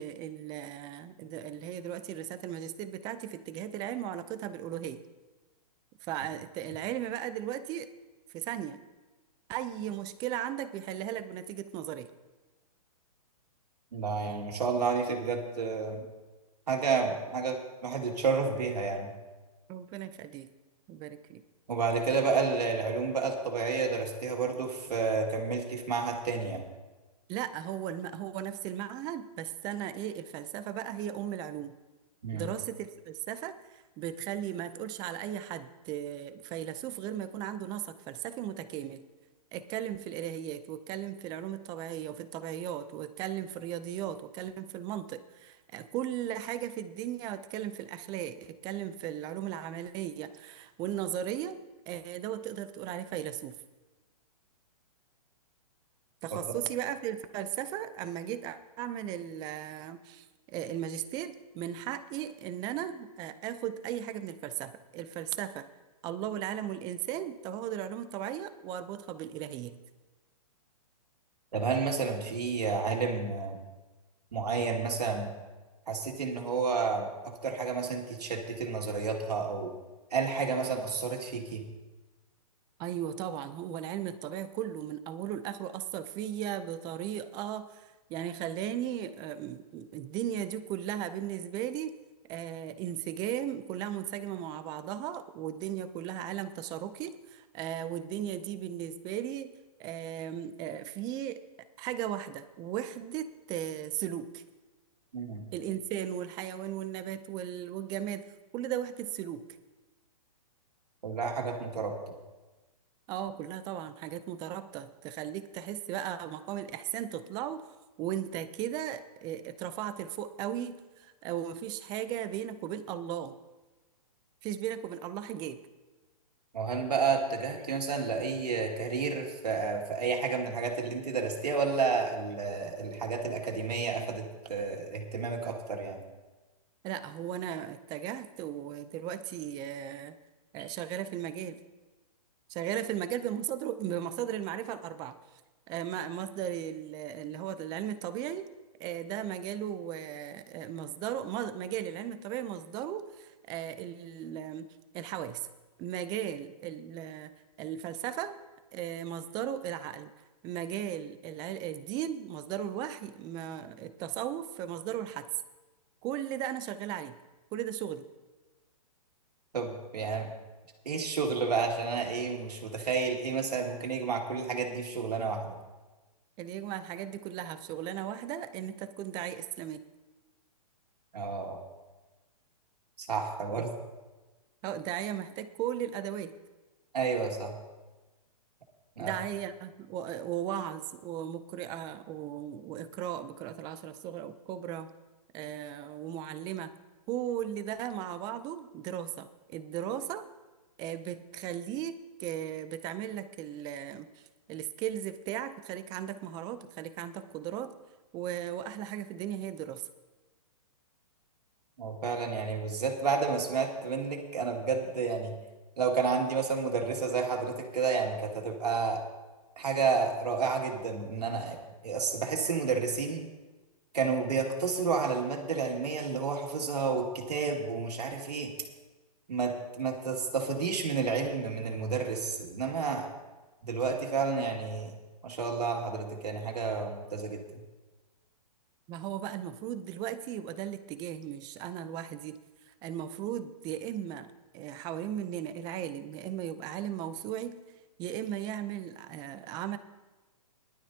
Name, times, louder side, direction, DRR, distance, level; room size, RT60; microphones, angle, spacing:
voice 1, 0.0-5.0 6.0-7.9 8.3-8.8 9.5-12.1 19.7-20.5 20.9-21.4 27.3-31.7 32.3-39.0 39.5-51.6 51.9-53.5 56.2-65.7 66.0-69.8 82.8-91.9 92.3-99.5 99.8-101.4 101.8-104.4 105.5-108.3 108.5-109.4 113.1-117.6 118.0-123.4 124.4-125.6 136.8-140.2 140.5-141.6 142.5-145.1 145.7-148.5 148.8-154.7 154.9-155.5 155.8-157.3 157.6-158.4 158.7-160.1 160.4-165.3 166.0-167.2 167.5-168.0 176.4-179.8 183.6-183.7 184.6-186.3 189.0-194.9 195.3-196.7 197.1-200.2 200.8-204.1 204.5-207.7 208.1-209.8 238.9-242.4 242.8-244.3 244.5-247.6 248.0-249.8, right 11 dB, 20° right, 12 dB, 0.5 m, -36 dB
voice 2, 13.9-16.0 16.7-19.1 21.7-26.6 32.2-32.5 71.5-73.6 74.3-75.3 75.9-79.7 80.1-81.6 105.1-105.4 111.0-112.0 126.5-136.0 169.5-170.3 170.9-175.5 181.1-181.6 183.0-183.7 186.9-187.6 189.0-189.1 211.8-215.4 215.8-219.0 219.6-221.6 221.8-223.3 223.9-228.5 229.3-233.1 233.6-234.9 235.2-237.6, right 5 dB, 80° right, 2 dB, 2.3 m, -30 dB
19.0 x 12.0 x 2.8 m, 1.2 s
hypercardioid pair, 150°, 20 cm